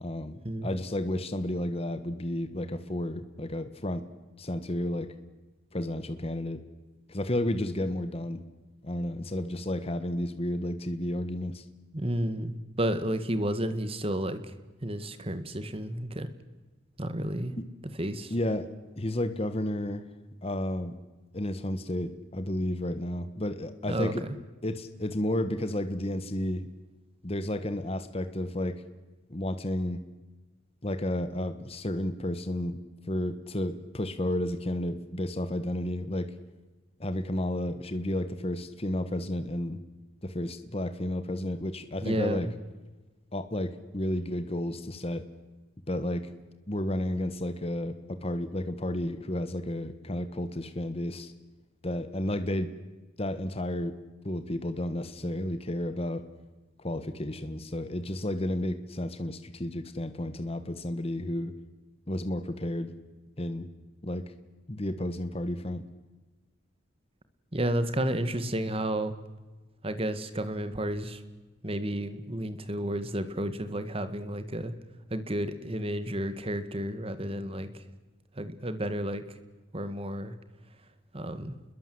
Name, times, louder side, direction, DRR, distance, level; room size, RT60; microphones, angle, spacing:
voice 1, 0.0-4.0 4.4-5.1 5.7-6.6 7.1-8.4 8.8-11.6 17.6-17.7 18.3-18.7 19.0-20.0 20.4-21.0 21.3-24.2 24.6-26.7 27.2-28.8 29.3-30.0 30.8-32.8 33.1-36.3 37.0-39.8 40.2-42.5 43.3-45.2 45.9-46.3 46.7-51.3 51.8-52.7 53.2-53.9 54.2-56.2 56.8-61.5 62.1-62.9 63.4-63.7 64.0-64.2 64.7-65.8, left 1 dB, 30° left, 10 dB, 1.3 m, -32 dB
voice 2, 11.9-12.5 12.8-14.5 14.8-16.3 17.0-17.6 18.0-18.3 23.9-24.3 42.0-42.5 67.5-69.1 69.8-71.2 71.6-74.7 75.1-77.7 78.4-79.2 79.7-80.3 81.1-81.6, right 1 dB, 30° right, 11 dB, 1.7 m, -31 dB
29.0 x 21.5 x 7.8 m, 1.2 s
head